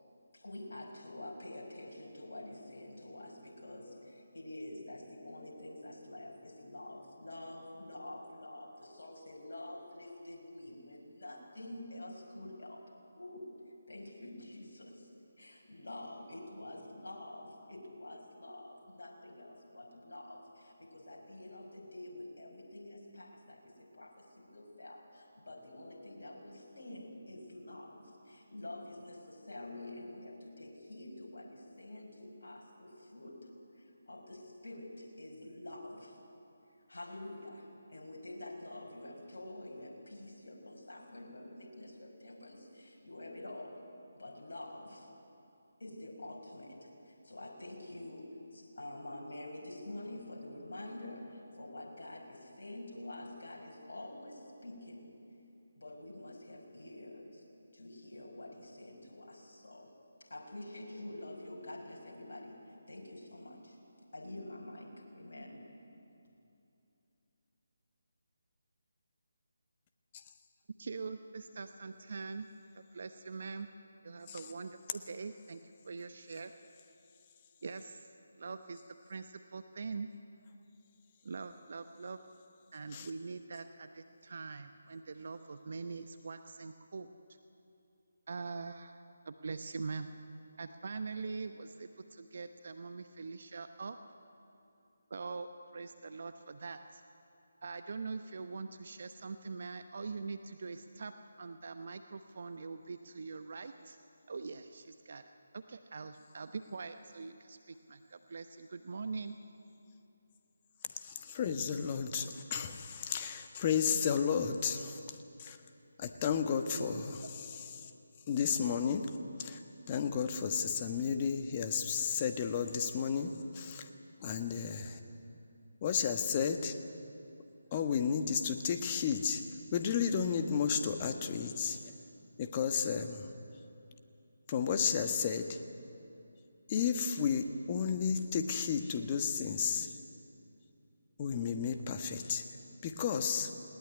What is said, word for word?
we have to uh, pay attention to what is said to us, because it is, that's the only thing that's left, is love, love, love, love. The song said, love lifted me when nothing else could help. Ooh, thank you, Jesus. Love, it was love, it was love, nothing else but love. Because at the end of the day, when everything has passed, like I said, prophecy will fail, but the only thing that will stand is love. Love is necessary, and we have to take heed to what is saying to us. The fruit of the Spirit is love. Hallelujah. And within that love, you have joy, you have peace, you have long-suffering, you have meekness, you have temperance, you have it all. But love is the ultimate. So I thank you, um, Mary, this morning for the reminder for what God is saying to us. God is always speaking, but we must have ears to hear what he's saying to us. So I appreciate you, love you, God bless everybody. Thank you so much. I leave my mic. Amen. Thank you, Sister Santan. God bless you, ma'am. You have a wonderful day. Thank you for your share. Yes, love is the principal thing. Love, love, love. And we need that at the time when the love of many is waxing cold. Uh, God bless you, ma'am. I finally was able to get uh, Mommy Felicia up. So praise the Lord for that. I don't know if you want to share something, ma'am. All you need to do is tap on the microphone. It will be to your right. Oh yeah, she's got it. Okay, I'll, I'll be quiet so you can speak, ma'am. God bless you. Good morning. Praise the Lord. Praise the Lord. I thank God for this morning. Thank God for Sister Mary. He has said a lot this morning. And uh, what she has said, all we need is to take heed. We really don't need much to add to it. Because um, from what she has said, if we only take heed to those things, we may be made perfect. Because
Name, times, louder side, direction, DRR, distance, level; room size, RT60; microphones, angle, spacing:
voice 1, 0.3-12.8 13.2-13.5 13.9-15.1 15.4-33.5 33.8-36.2 36.9-43.8 44.1-45.1 45.8-55.1 55.8-57.4 57.7-59.9 60.2-63.8 64.1-65.7, left 1 dB, 60° left, -1 dB, 5.9 m, -47 dB
voice 2, 70.8-72.5 72.7-73.7 74.0-76.5 77.6-80.1 81.2-82.2 82.7-87.1 88.3-89.0 89.2-90.1 90.6-94.0 95.1-95.5 95.7-97.0 97.6-101.1 101.4-104.0 104.3-105.2 105.5-109.4 116.7-116.9 117.2-117.3, right 4 dB, 50° right, 9 dB, 0.9 m, -43 dB
voice 3, 110.9-115.6 116.0-117.9 118.3-119.6 119.9-123.9 124.2-125.0 125.8-126.8 127.7-129.4 129.7-131.8 132.4-133.3 134.5-135.6 136.7-139.9 141.2-142.4 142.8-143.5, left 7 dB, 30° left, 7 dB, 1.4 m, -33 dB
20.0 x 19.0 x 9.8 m, 2.7 s
figure-of-eight pair, 150°, 0 cm